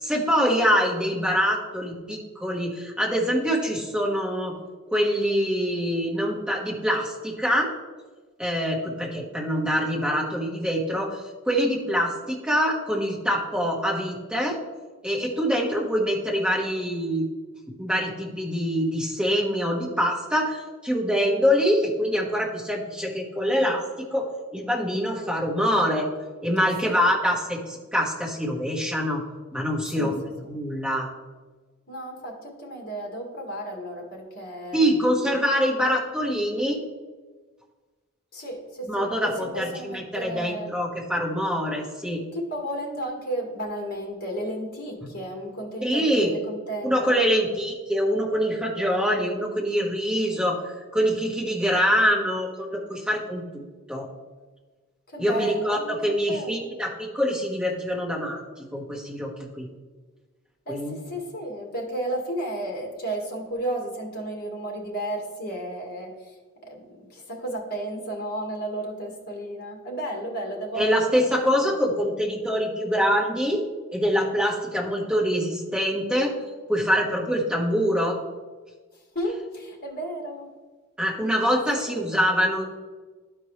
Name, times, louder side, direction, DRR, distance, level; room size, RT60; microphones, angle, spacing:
voice 1, 0.0-4.5 4.9-7.7 8.4-11.2 11.5-14.6 15.0-17.3 17.8-24.3 24.5-26.1 26.4-29.2 29.5-30.2 30.5-31.1 34.7-36.8 38.8-42.2 45.0-45.1 45.8-46.3 46.8-50.6 50.9-53.6 53.9-54.1 55.2-59.7 60.7-60.9 70.7-73.6 73.9-76.3 76.7-78.2 81.0-82.6, equal, 5° right, -3 dB, 1.3 m, -24 dB
voice 2, 26.6-27.1 29.9-30.1 30.4-30.6 31.9-35.4 38.3-40.7 42.3-47.2 55.1-56.0 56.3-56.7 60.7-66.4 66.6-71.1 71.4-71.6 79.2-80.5 81.8-82.0, right 1 dB, 40° left, 0 dB, 1.7 m, -33 dB
12.5 x 4.6 x 3.2 m, 1.3 s
head